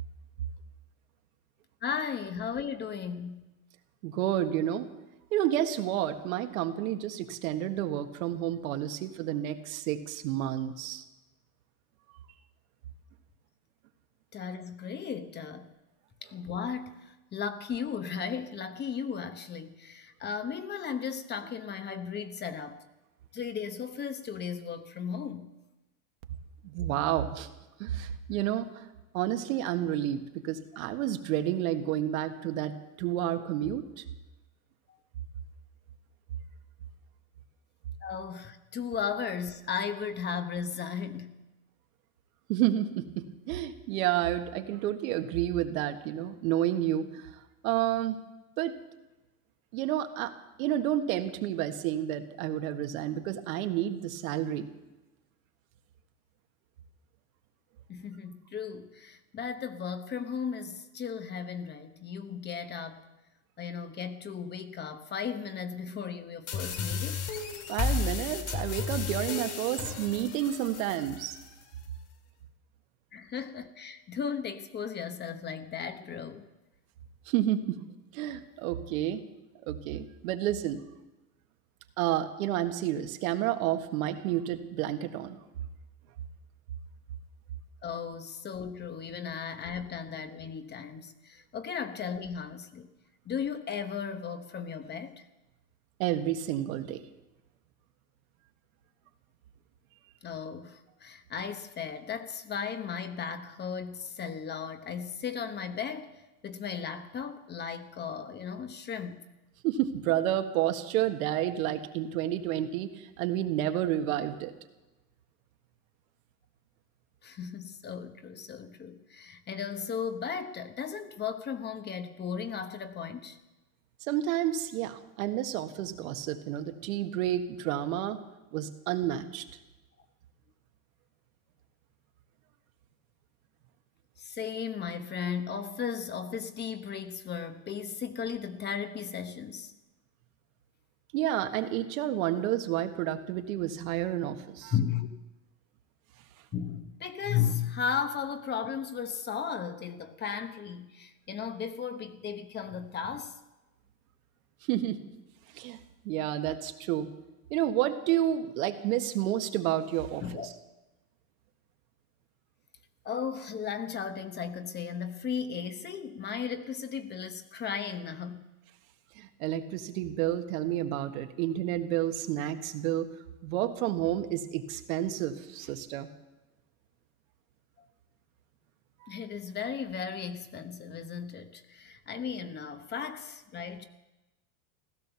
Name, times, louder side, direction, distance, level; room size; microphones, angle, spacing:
voice 1, 1.8-3.5 14.3-15.7 16.2-22.8 23.3-25.6 38.0-41.5 57.9-63.1 63.6-67.2 73.1-76.4 87.8-92.9 93.3-95.3 100.2-109.2 117.2-123.4 134.2-139.7 144.7-145.1 146.5-153.4 160.2-160.5 163.0-168.5 179.1-183.8, left 7 dB, 25° left, 1.0 m, -36 dB
voice 2, 4.0-4.9 5.3-11.0 26.6-27.5 27.8-28.8 29.1-34.0 42.5-47.3 47.6-48.2 48.6-48.7 49.7-50.3 50.6-54.7 67.7-71.4 77.3-77.8 78.1-79.2 79.7-80.8 82.0-85.4 96.0-97.0 109.6-114.5 124.1-128.2 128.5-129.4 141.1-144.7 154.7-155.0 155.5-155.8 156.0-157.1 157.5-160.5 169.2-173.1 173.4-176.1 179.0-179.2, right 12 dB, 70° right, 1.6 m, -30 dB
sound 1, 66.5-71.5, left 5 dB, 45° left, 3.0 m, -33 dB
16.5 x 12.5 x 7.0 m
supercardioid pair, 130°, 43 cm